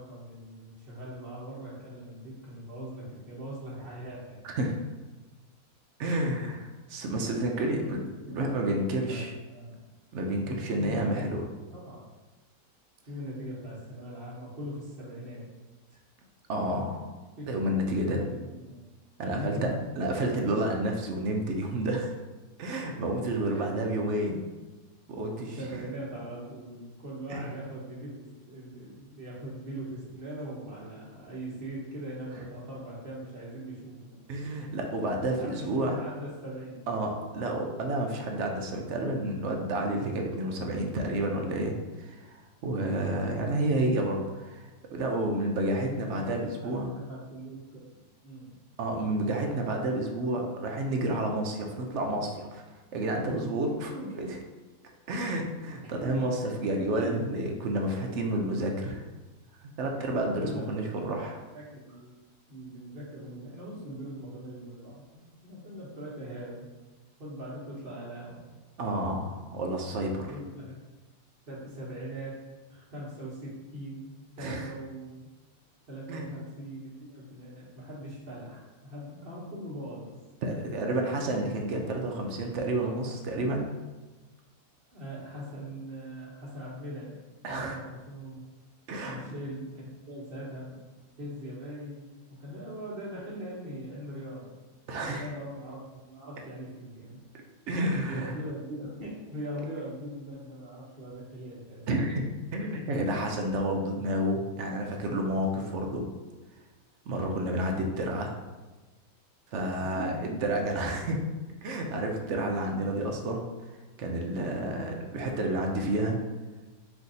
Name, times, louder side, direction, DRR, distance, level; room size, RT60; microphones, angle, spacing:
voice 1, 0.0-4.4 7.4-9.2 9.5-9.8 10.4-11.4 11.7-12.1 13.1-15.5 15.9-16.0 17.4-17.5 17.9-18.8 19.2-19.7 23.4-23.8 25.5-34.2 35.4-37.1 45.8-47.8 48.2-48.6 53.7-54.3 56.0-56.2 56.9-57.3 60.0-61.1 61.5-62.1 62.5-66.7 67.2-68.4 70.1-70.8 71.5-72.3 72.7-75.3 75.9-80.2 84.9-88.4 89.0-90.8 91.2-94.6 94.9-97.2 98.0-102.1 109.8-110.4 114.5-115.0, equal, 40° right, -5 dB, 1.3 m, -41 dB
voice 2, 4.4-4.8 6.0-8.0 8.3-9.3 10.1-11.5 16.5-17.1 17.5-18.2 19.2-19.7 20.0-22.1 22.6-24.4 25.1-25.6 27.3-27.5 34.3-36.0 36.9-46.9 48.8-52.6 52.9-54.3 55.1-59.0 59.8-61.4 68.8-70.3 74.4-74.6 76.1-76.3 80.4-83.7 87.4-87.8 88.9-89.2 94.9-95.2 97.7-98.3 101.9-102.3 102.5-106.0 107.1-108.3 109.5-111.2 111.6-113.4 114.0-116.2, right 1 dB, 65° right, 2 dB, 0.8 m, -30 dB
4.5 x 2.6 x 4.0 m, 1.2 s
omnidirectional pair, 1.6 m